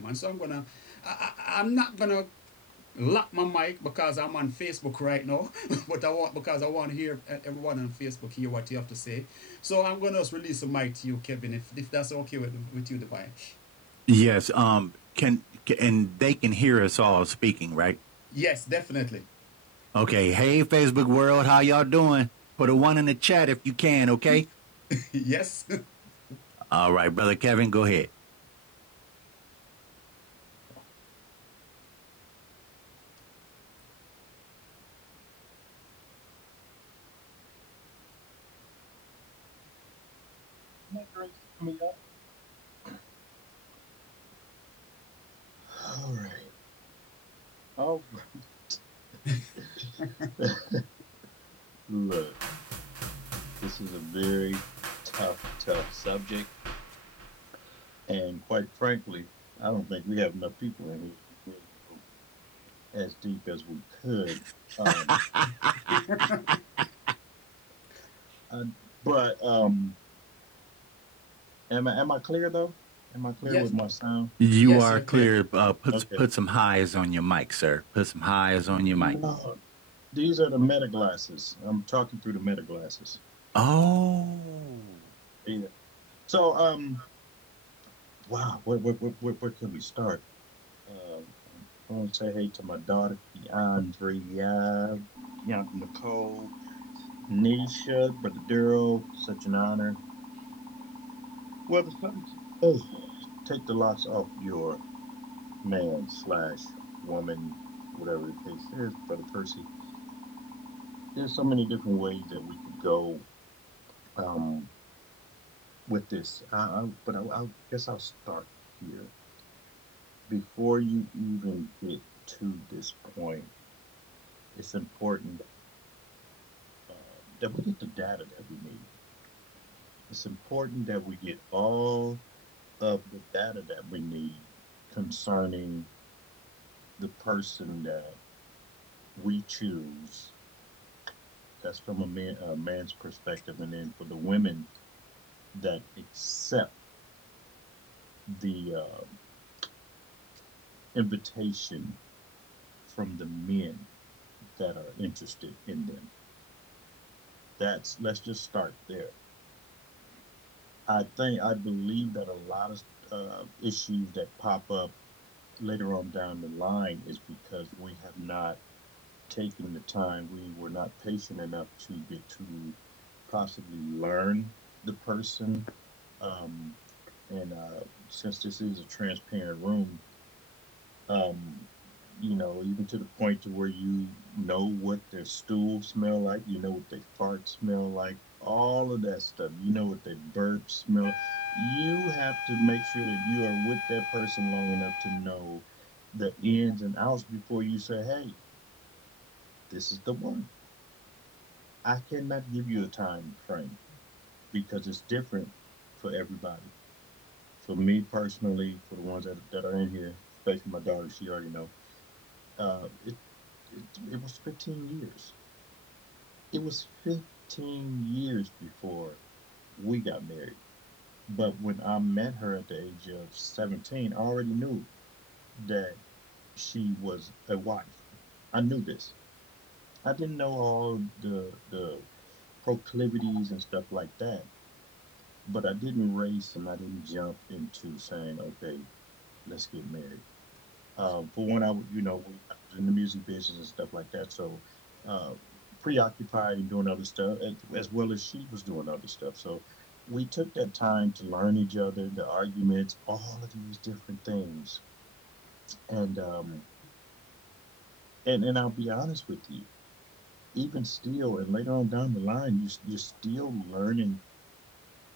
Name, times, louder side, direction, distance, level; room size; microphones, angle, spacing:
voice 1, 0.0-2.3 2.9-13.5 18.3-19.3 24.3-24.4 24.9-25.8 49.2-49.5 50.0-50.3 52.5-52.6 65.9-66.6 67.9-68.0 73.5-73.7 74.6-75.3, left 4 dB, 40° left, 0.5 m, -30 dB
voice 2, 14.1-15.4 15.7-17.9 19.9-22.3 22.6-24.4 26.7-28.1 64.3-64.4 64.8-67.1 74.4-79.1 83.5-85.0, right 7 dB, 70° right, 0.3 m, -23 dB
voice 3, 40.9-41.3 41.6-41.9 42.8-43.0 45.6-46.5 47.8-48.3 48.7-48.8 49.6-50.0 50.4-50.8 51.9-52.3 53.6-54.6 55.0-56.5 58.1-59.3 59.6-61.2 61.5-61.6 61.9-62.0 62.9-64.4 64.8-65.1 68.5-68.7 69.0-69.9 71.7-72.7 73.1-74.3 75.9-76.2 79.0-79.5 80.1-83.2 85.4-85.7 86.3-87.0 88.2-90.2 90.9-95.1 95.4-99.9 101.7-104.8 105.6-106.7 107.0-107.6 107.9-109.6 111.2-113.2 114.2-114.7 115.9-118.4 118.8-119.1 120.3-122.0 122.3-123.5 124.5-125.4 126.9-127.1 127.4-128.8 130.1-132.2 132.8-134.5 134.9-135.9 137.0-138.1 139.2-140.3 141.6-144.7 145.5-146.7 148.3-149.0 150.9-151.9 153.0-153.8 154.6-156.1 157.6-159.1 160.9-162.8 163.1-164.9 165.6-168.5 169.3-172.7 173.3-174.5 174.8-175.6 176.2-176.7 177.3-177.8 178.1-180.0 181.1-181.6 182.1-195.6 196.1-198.3 199.7-200.5 201.8-203.7 204.5-205.5 206.0-206.7 207.7-210.2 210.5-211.7 212.6-213.1 213.7-215.3 216.5-217.2 217.5-219.2 219.8-220.5 221.3-224.8 225.6-226.0 226.6-227.9 228.5-229.1 230.0-232.0 232.6-234.4 235.4-238.8 239.5-240.2 241.0-242.4 242.7-244.6 245.0-245.4 245.8-249.6 250.1-254.8 255.9-256.6 258.2-259.6 260.5-264.2, right 1 dB, 35° right, 0.8 m, -32 dB
sound 1, 52.1-58.0, right 4 dB, 85° right, 1.0 m, -41 dB
sound 2, 95.1-113.0, left 1 dB, 20° right, 1.1 m, -45 dB
sound 3, 191.0-195.3, left 7 dB, 85° left, 0.5 m, -34 dB
4.3 x 2.5 x 2.8 m
head